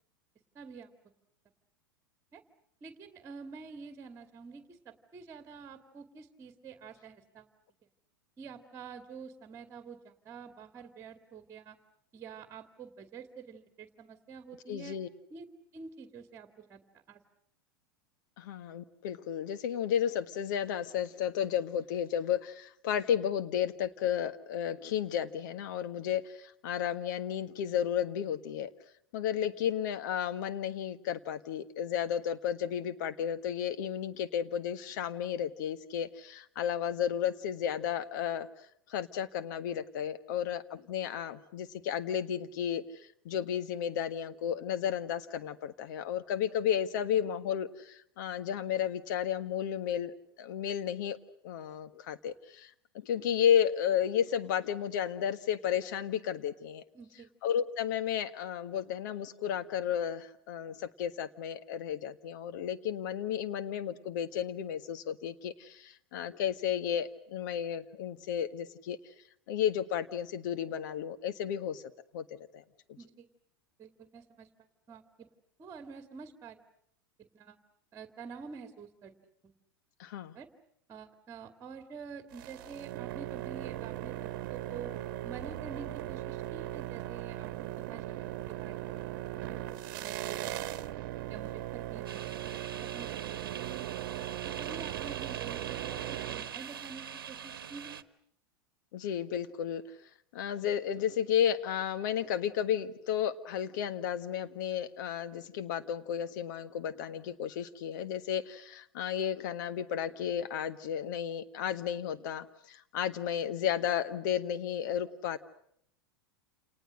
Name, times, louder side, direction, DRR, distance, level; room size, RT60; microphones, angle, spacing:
voice 1, 0.5-0.9 2.3-2.4 2.8-7.5 8.4-11.8 12.1-15.0 15.3-15.5 15.7-16.8 17.1-17.2 56.9-57.3 73.0-73.3 73.8-74.5 74.9-75.3 75.6-76.6 77.3-77.6 77.9-79.1 79.4-79.5 80.3-80.5 80.9-84.9 85.2-87.5 87.8-88.8 89.4-89.5 90.0-90.7 91.3-92.2 92.8-93.4 94.5-98.0, right 5 dB, 20° right, 7 dB, 2.4 m, -48 dB
voice 2, 14.7-15.1 18.4-28.7 29.1-38.5 38.9-51.2 51.4-56.8 57.4-69.0 69.5-71.8 72.1-72.6 80.0-80.4 98.9-99.8 100.3-115.4, left 9 dB, 55° left, 11 dB, 1.6 m, -33 dB
sound 1, 82.3-96.9, right 14 dB, 50° right, 1.4 m, -39 dB
sound 2, 92.0-98.0, right 8 dB, 65° right, 1.2 m, -43 dB
29.5 x 29.0 x 6.5 m, 0.71 s
figure-of-eight pair, 90°, 12 cm